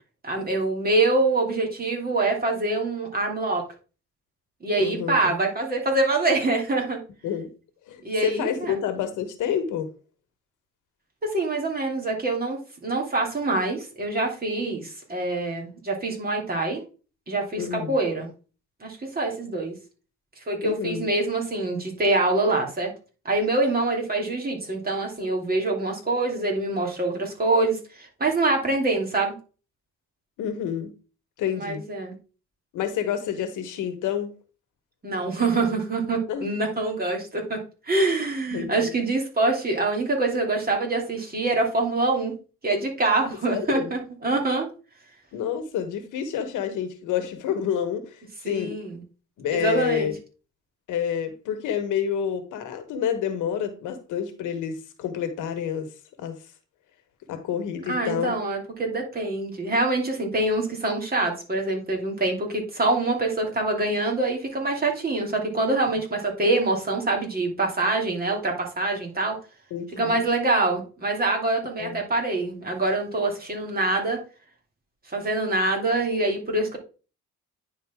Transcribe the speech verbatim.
A o meu objetivo é fazer um arm lock. E aí, pá, Uhum. vai fazer, fazer, fazer. Hum. E Você aí, faz luta há né. bastante tempo? Assim, mais ou menos, é que eu não f não faço mais, eu já fiz, eh, já fiz Muay Thai, já fiz Uhum. capoeira. Acho que só esses dois. Que foi que eu fiz Uhum. mesmo, assim, de ter aula lá, certo. Aí meu irmão ele faz jiu-jitsu, então assim, eu vejo algumas coisas, ele me mostra outras coisas, mas não é aprendendo, sabe. Uhum, entendi. Mas é. Mas você gosta de assistir então? Não, não gosto. Acho que de esporte, a única coisa que eu gostava de assistir era a Fórmula um, que é de carro. Sério? Aham. Nossa, difícil achar gente que gosta de Fórmula um. Sim, Sim, eh exatamente. eh, porque é meio parado, né, demora bastante pra eles completarem as as a corrida e Ah, tal. então, é porque depende. Realmente, assim, tem uns que são chatos, por exemplo, teve um tempo que só uma pessoa que estava ganhando, aí fica mais chatinho, só que quando realmente começa a ter emoção, sabe, de passagem, né, ultrapassagem e tal, fica mais Uhum. legal. Mas agora eu também até Hum. parei, agora eu não tô assistindo nada, fazendo nada, e aí por isso que eu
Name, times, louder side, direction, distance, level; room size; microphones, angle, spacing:
voice 1, 0.2-3.6 4.6-7.0 8.0-8.8 11.2-16.8 17.3-18.3 18.8-19.7 20.5-22.9 23.2-29.4 31.5-32.1 35.0-37.6 37.8-42.3 42.6-44.7 48.4-49.0 49.5-50.1 57.9-69.3 70.0-74.2 75.1-76.8, right 2 dB, 30° right, 2.8 m, -25 dB
voice 2, 4.8-5.3 7.2-7.5 7.9-9.9 17.6-17.9 20.6-21.1 30.4-30.9 31.4-31.8 32.7-34.3 36.3-36.4 38.5-38.9 43.5-43.9 45.3-48.7 49.4-50.1 50.9-55.9 56.2-56.3 57.3-58.4 69.7-70.2 71.8-72.0, left 8 dB, 90° left, 1.4 m, -28 dB
10.0 x 4.2 x 3.6 m
cardioid pair, 90°, 30 cm